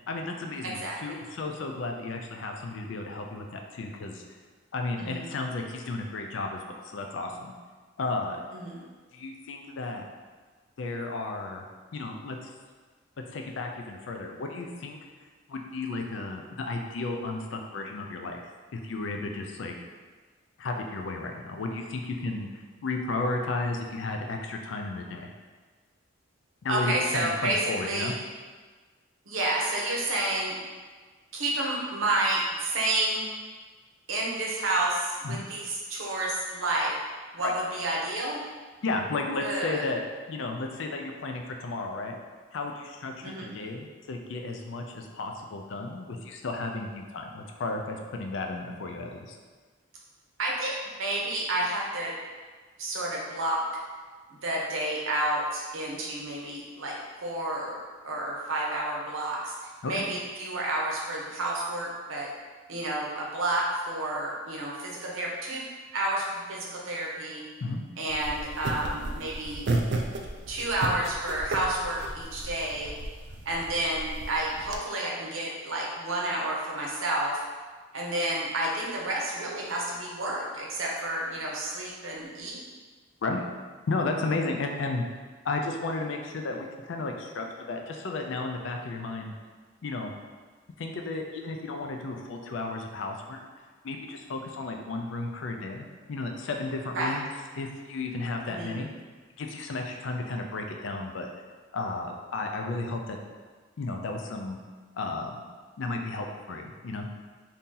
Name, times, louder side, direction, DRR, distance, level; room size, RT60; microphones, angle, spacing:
voice 1, 0.1-4.2 4.7-7.5 8.0-8.5 9.1-10.1 10.8-11.7 11.9-12.5 13.3-15.0 15.5-18.4 18.7-19.7 20.6-22.5 22.8-25.3 26.6-28.1 35.2-35.4 37.4-37.5 38.8-40.0 40.3-42.1 42.5-49.4 59.8-60.1 67.6-67.8 83.2-83.4 83.9-85.0 85.4-89.3 89.8-90.1 90.8-93.4 93.8-97.3 97.5-98.9 99.4-101.3 101.7-103.2 103.8-104.6 105.0-105.4 105.8-107.1, left 3 dB, 70° left, 3 dB, 0.4 m, -33 dB
voice 2, 0.6-1.2 5.0-5.3 8.5-8.8 26.7-28.1 29.3-30.5 31.3-33.2 34.1-36.9 37.3-38.4 39.4-39.9 43.2-43.6 50.4-50.7 51.0-52.1 52.8-53.6 54.3-57.8 58.0-62.3 62.7-65.6 65.9-67.4 68.0-69.7 70.5-72.9 73.5-77.4 77.9-82.6 96.9-97.2 98.5-98.8, right 1 dB, 85° right, -3 dB, 0.8 m, -30 dB
sound 1, 68.1-74.8, right 2 dB, 60° right, 0.3 m, -34 dB
2.7 x 2.7 x 3.7 m, 1.4 s
head